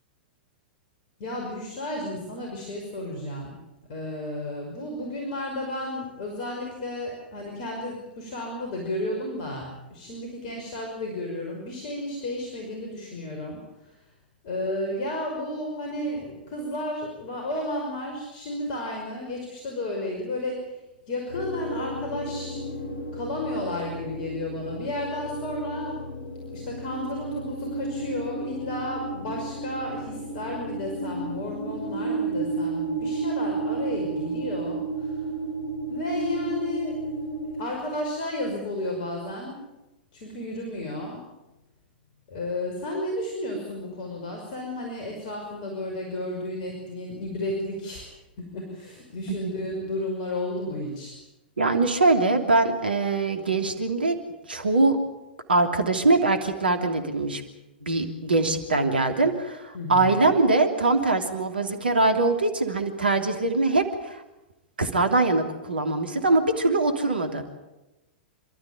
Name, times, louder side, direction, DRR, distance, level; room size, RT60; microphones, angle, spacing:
voice 1, 1.2-3.5 3.9-14.1 14.4-20.8 21.1-22.6 23.1-26.1 26.5-35.3 35.9-36.9 37.6-39.6 40.1-41.3 42.3-48.1 48.4-51.1 59.7-60.2, left 1 dB, 45° left, 0 dB, 5.7 m, -33 dB
sound 1, 21.3-37.6, right 2 dB, 75° left, 4.2 m, -32 dB
voice 2, 51.6-54.2 54.5-55.0 55.5-57.4 57.8-64.2 64.8-67.4, right 3 dB, 80° right, 5 dB, 3.1 m, -23 dB
28.0 x 13.5 x 9.5 m, 1.0 s
figure-of-eight pair, 100°, 5 cm